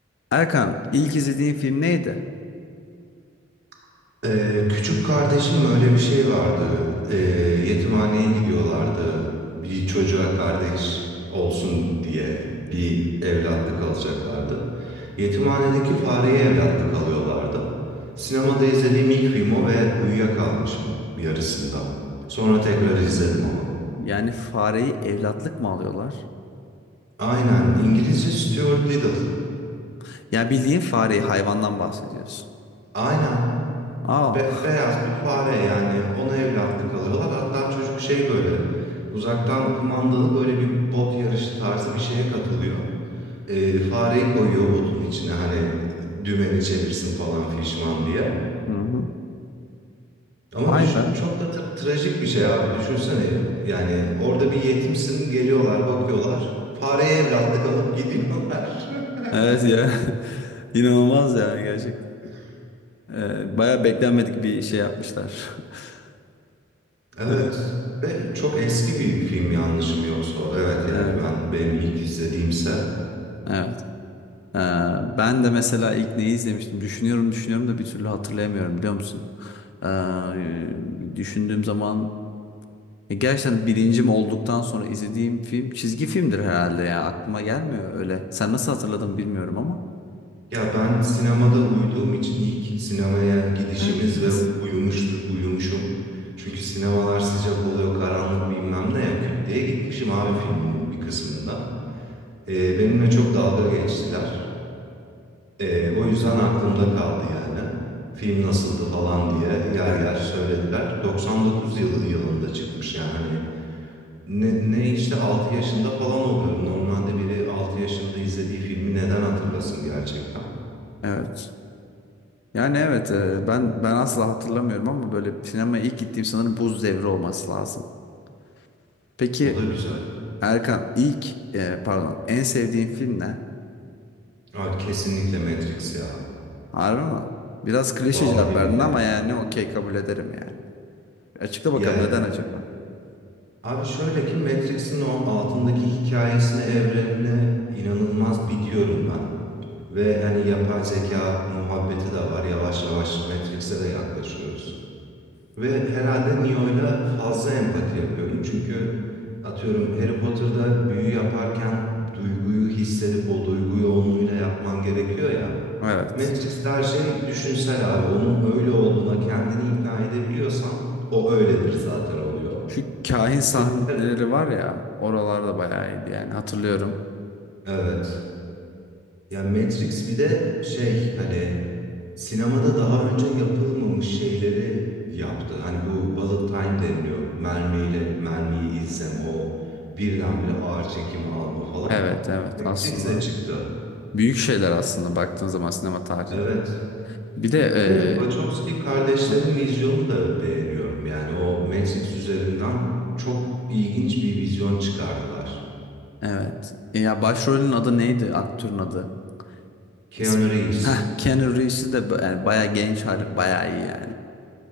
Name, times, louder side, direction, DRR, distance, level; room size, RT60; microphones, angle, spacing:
voice 1, 0.3-2.2 24.0-26.2 30.0-32.4 34.0-34.7 48.7-49.1 50.7-51.2 59.3-61.9 63.1-66.0 67.3-67.5 70.9-71.3 73.5-73.8 74.5-82.1 83.1-89.8 93.8-94.3 109.9-110.1 121.0-121.5 122.5-127.8 129.2-129.6 130.4-133.4 136.7-137.3 137.6-140.5 141.4-142.6 165.8-166.1 172.7-177.0 191.9-193.2 194.1-196.5 197.1-198.2 199.3-199.5 206.2-209.1 210.2-210.3 210.8-214.1, left 4 dB, 60° left, 10 dB, 0.4 m, -23 dB
voice 2, 4.2-11.0 11.3-17.7 18.2-21.9 22.3-23.7 27.2-29.2 32.9-33.6 34.3-42.8 43.5-48.3 50.5-56.5 56.7-59.5 62.2-62.5 67.1-67.7 68.0-72.9 90.5-101.6 102.5-104.4 105.6-107.7 108.2-113.4 114.3-120.5 129.4-130.0 134.5-136.2 138.1-138.9 141.8-142.1 143.6-149.3 149.9-154.7 155.6-158.9 159.4-165.5 166.1-170.8 171.1-172.6 173.6-174.1 177.6-178.2 179.3-181.5 182.2-189.5 189.9-192.0 192.6-193.6 196.3-196.7 197.7-205.6 210.1-210.9, equal, 55° right, -1 dB, 1.6 m, -23 dB
18.0 x 7.1 x 2.4 m, 2.4 s
head